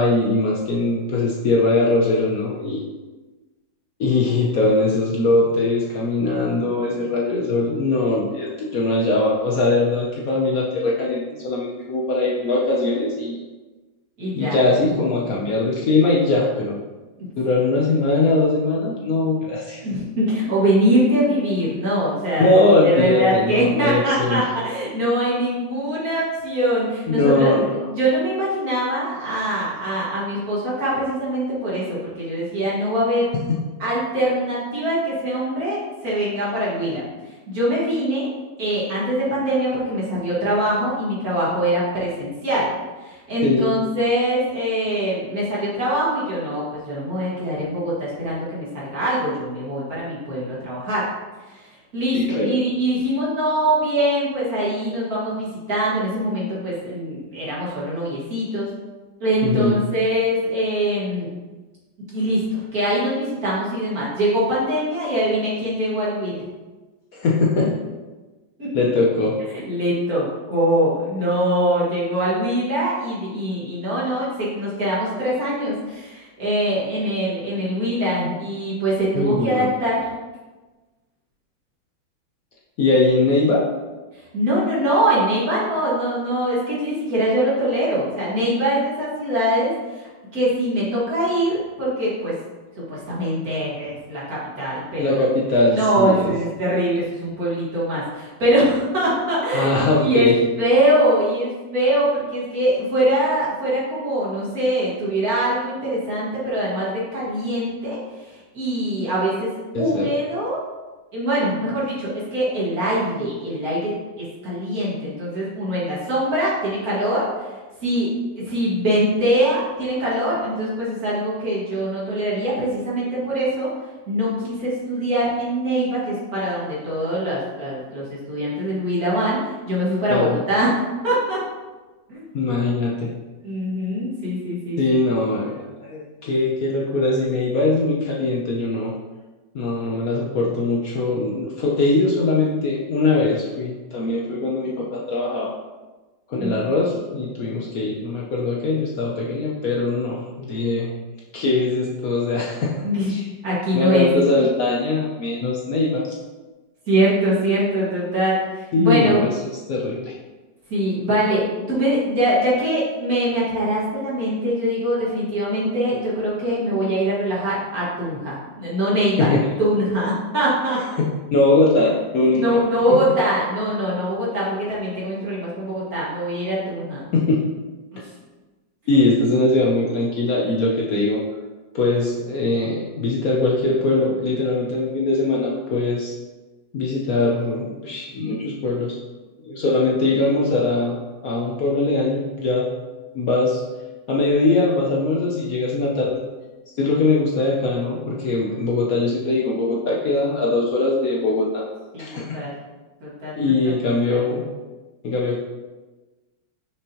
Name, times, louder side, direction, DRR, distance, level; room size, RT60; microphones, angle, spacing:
voice 1, 0.0-2.9 4.0-13.4 14.4-16.8 17.4-19.9 22.4-24.4 27.1-27.7 33.3-33.6 43.4-43.7 52.1-52.6 59.4-59.8 67.1-67.7 68.7-69.4 79.1-79.7 82.8-83.6 95.0-96.3 99.5-100.4 109.7-110.1 130.1-130.4 132.3-133.1 134.8-138.9 139.5-145.5 146.3-150.9 151.3-153.2 153.7-156.1 158.7-159.3 159.7-160.2 169.2-169.4 171.0-172.6 172.9-173.0 177.1-177.4 178.9-181.2 181.7-186.2 186.7-189.0 189.4-192.7 193.1-193.6 194.1-196.2 196.7-201.7 202.0-202.4 203.4-204.4 205.0-205.4, left 2 dB, 60° left, -2 dB, 1.0 m, -21 dB
voice 2, 14.2-14.6 17.5-17.6 19.8-33.3 33.8-37.1 37.5-38.3 38.6-42.7 43.0-51.1 51.5-58.7 59.2-61.3 62.1-66.4 67.6-67.7 68.6-68.7 69.5-80.1 84.1-92.3 92.8-95.2 95.7-100.3 100.6-110.6 111.1-117.5 117.8-118.1 118.4-123.7 124.1-131.5 132.1-132.2 133.4-134.8 146.4-146.5 152.8-153.1 153.4-154.1 156.9-159.2 160.7-169.3 169.6-171.0 172.3-177.0 201.9-202.5 203.0-203.4 204.1-204.2, equal, 50° right, -7 dB, 2.5 m, -23 dB
6.2 x 6.2 x 2.9 m, 1.2 s
omnidirectional pair, 2.0 m